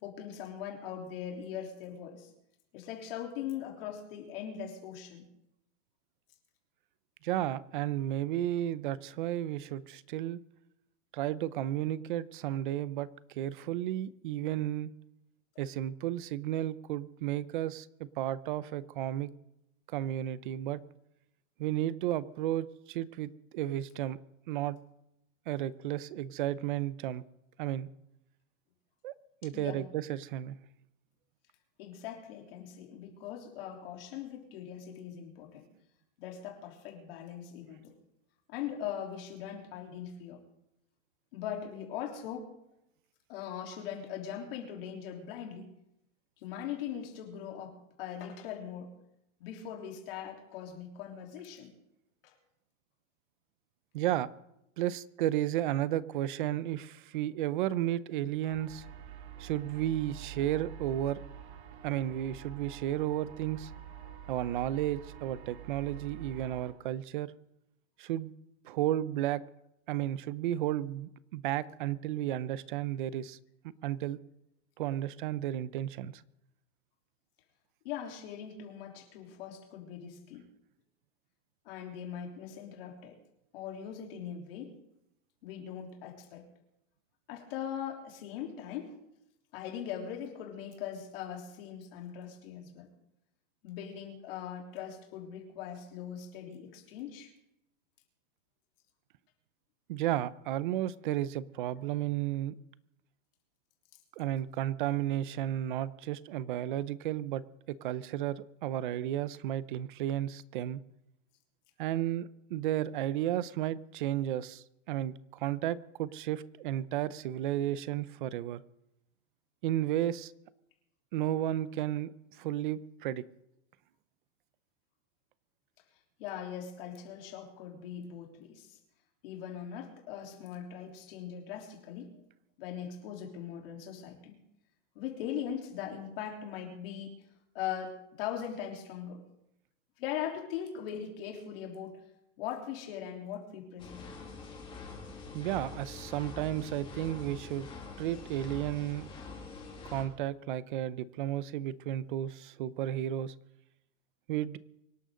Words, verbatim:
hoping someone out there hears their voice. It's like shouting across the endless ocean. Yeah, and maybe that's why we should still try to communicate someday, but carefully. Even a simple signal could make us a part of a comic community, but we need to approach it with a wisdom, not a reckless excitement jump. I mean, with a Yeah. reckless excitement. Exactly, I can say, because uh, caution with curiosity is important. That's the perfect balance, even though. And uh, we shouldn't hide in fear. But we also uh, shouldn't uh, jump into danger blindly. Humanity needs to grow up a little more before we start cosmic conversation. Yeah, plus there is another question. If we ever meet aliens, should we share over I mean we should we share over things, our knowledge, our technology, even our culture? Should hold black I mean should be hold back until we understand there is until to understand their intentions. Yeah, sharing too much too fast could be risky, and they might misinterpret it or use it in a way we don't expect. At the same time, hiding everything could make us uh, seems untrusty as well. Building uh, trust would require slow, steady exchange. Yeah, almost there is a problem in I mean, contamination, not just a biological but a cultural. Our ideas might influence them, and their ideas might change us. I mean, contact could shift entire civilization forever in ways no one can fully predict. Yeah, yes, cultural shock could be both ways. Even on Earth, uh, small tribes change drastically when exposed to modern society. With aliens, the impact might be a thousand times stronger. We have to think very carefully about what we share and what we preserve. Yeah, as sometimes I think we should treat alien contact like a diplomacy between two superheroes. We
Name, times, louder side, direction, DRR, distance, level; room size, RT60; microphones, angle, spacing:
voice 1, 0.0-2.3 2.7-5.3 29.5-29.9 31.8-35.7 36.2-37.9 38.5-40.4 41.3-42.5 43.3-45.7 46.4-48.9 49.4-51.7 52.2-52.3 77.8-80.5 81.7-83.2 83.5-84.8 85.4-86.4 87.3-89.0 89.5-92.9 93.6-97.3 126.2-128.8 129.2-132.1 132.6-134.3 135.0-137.1 137.5-139.2 140.0-141.9 142.4-144.1, left 9 dB, 50° left, 1 dB, 3.6 m, -40 dB
voice 2, 7.2-10.4 11.1-14.9 15.6-17.9 18.2-19.3 19.9-20.8 21.6-24.2 24.5-24.8 25.5-27.2 27.6-27.9 29.0-29.1 29.4-30.5 53.9-54.3 54.8-58.9 59.4-61.2 61.8-63.7 64.3-67.3 68.0-68.3 68.6-69.4 69.9-73.4 73.8-74.2 74.8-76.2 99.9-102.6 104.2-107.4 107.7-110.8 111.8-118.6 119.6-120.3 121.1-122.1 122.4-123.2 145.3-147.7 148.0-149.1 149.8-153.3 154.3-154.6, right 12 dB, 40° right, 18 dB, 0.6 m, -33 dB
sound 1, 58.5-66.7, right 9 dB, 60° right, 2.0 m, -47 dB
sound 2, 143.8-150.0, left 4 dB, 15° left, 2.4 m, -45 dB
25.0 x 11.5 x 3.8 m, 0.82 s
supercardioid pair, 170°, 37 cm